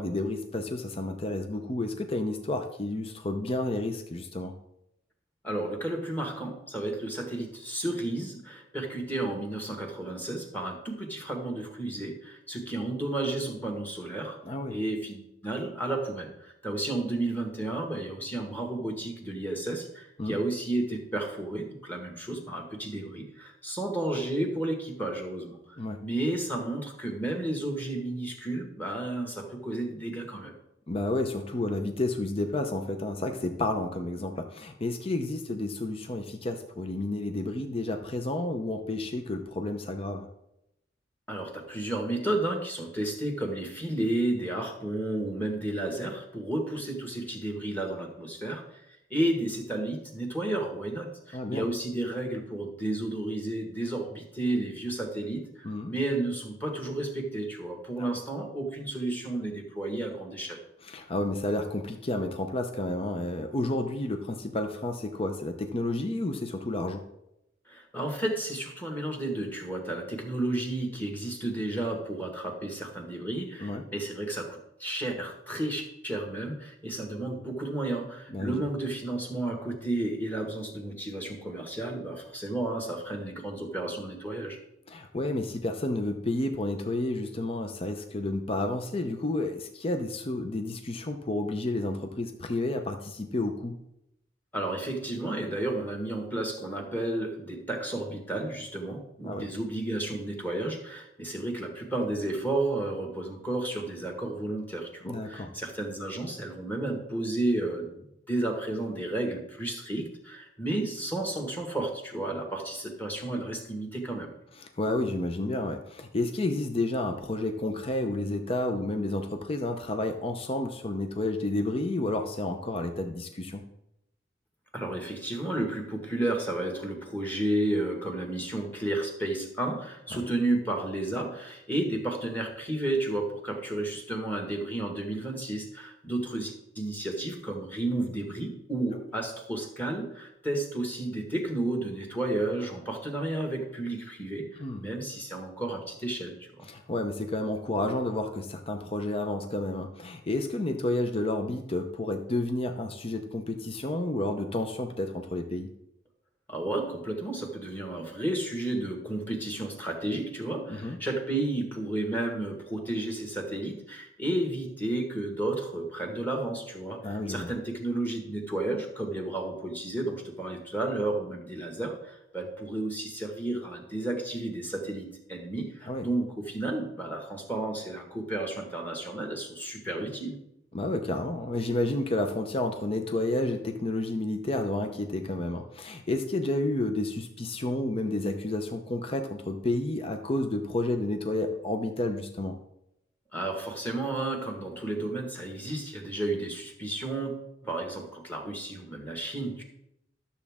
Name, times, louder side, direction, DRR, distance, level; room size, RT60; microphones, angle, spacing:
voice 1, 0.0-4.5 14.5-14.8 20.2-20.4 25.8-26.0 30.9-40.3 51.3-51.6 55.6-55.9 58.0-58.1 60.8-67.0 73.6-73.8 78.3-78.6 84.9-93.8 99.2-99.4 105.0-105.5 114.6-123.6 144.6-144.8 146.7-155.7 160.7-161.0 167.0-167.5 175.8-176.1 180.7-192.5, left 2 dB, 30° left, 5 dB, 0.6 m, -31 dB
voice 2, 5.4-14.4 14.7-30.5 41.3-48.8 49.1-60.6 67.7-84.6 94.5-114.3 124.7-146.7 156.5-180.4 193.3-199.6, right 2 dB, 10° left, 1 dB, 1.6 m, -32 dB
12.0 x 7.1 x 3.6 m, 0.82 s
head